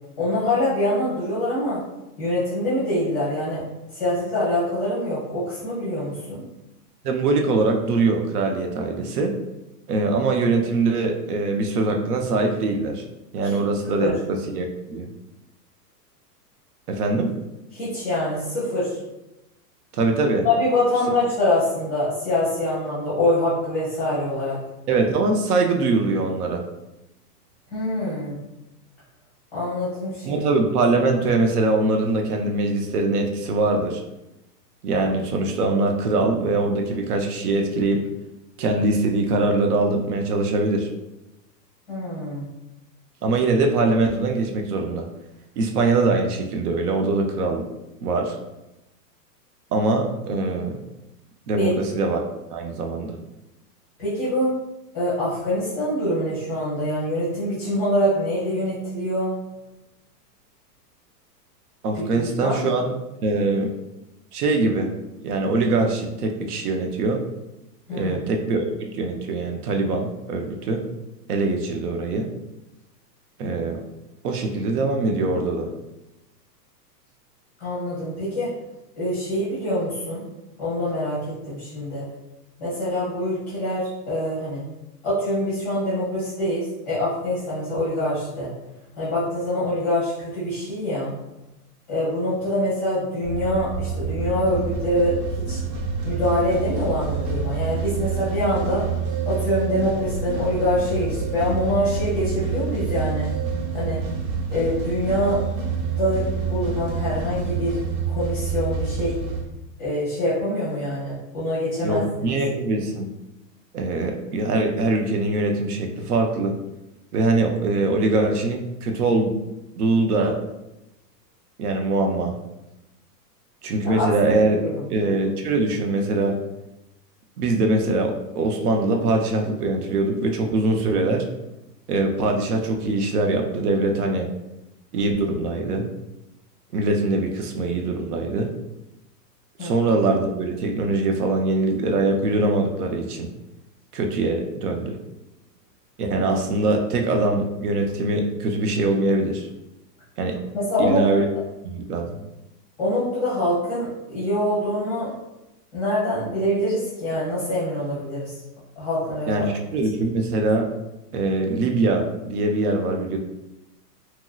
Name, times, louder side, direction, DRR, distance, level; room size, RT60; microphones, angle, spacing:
voice 1, 0.2-1.8 2.2-3.7 3.9-6.4 13.4-13.6 14.0-14.1 17.7-19.0 20.4-24.6 27.7-28.4 29.5-30.5 41.9-42.5 51.5-51.7 54.0-54.5 54.9-59.3 61.9-62.6 67.9-68.2 77.6-78.5 79.0-80.3 80.6-82.0 82.6-84.6 85.0-88.5 89.0-91.1 91.9-95.6 96.0-98.8 99.3-103.3 103.7-104.0 104.5-105.4 105.8-107.8 108.1-109.2 109.8-112.4 123.8-124.1 124.4-124.9 139.6-139.7 150.5-151.1 152.8-155.1 155.7-158.3 158.8-159.5, left 1 dB, 10° left, -11 dB, 0.6 m, -25 dB
voice 2, 7.0-9.3 9.9-13.0 13.3-15.1 16.9-17.3 19.9-20.5 24.9-26.6 30.3-34.0 34.8-38.0 38.6-40.9 43.2-45.1 45.6-47.7 48.0-48.4 49.7-50.8 51.5-52.2 52.5-53.2 61.8-62.9 63.2-63.7 64.3-64.9 65.2-67.2 67.9-70.8 71.3-72.3 73.4-73.8 74.2-75.7 111.8-113.1 113.7-116.6 117.1-119.3 119.8-120.4 121.6-122.4 123.6-124.6 124.9-126.4 127.4-131.3 131.9-134.3 134.9-135.9 136.7-138.5 139.6-143.3 143.9-145.0 146.0-149.5 150.2-150.4 150.8-151.2 151.6-152.2 159.3-160.7 161.1-163.2, right 2 dB, 65° right, 3 dB, 0.6 m, -22 dB
sound 1, 93.2-109.4, right 5 dB, 85° right, 1.0 m, -27 dB
2.9 x 2.6 x 2.2 m, 0.93 s
supercardioid pair, 170°, 50 cm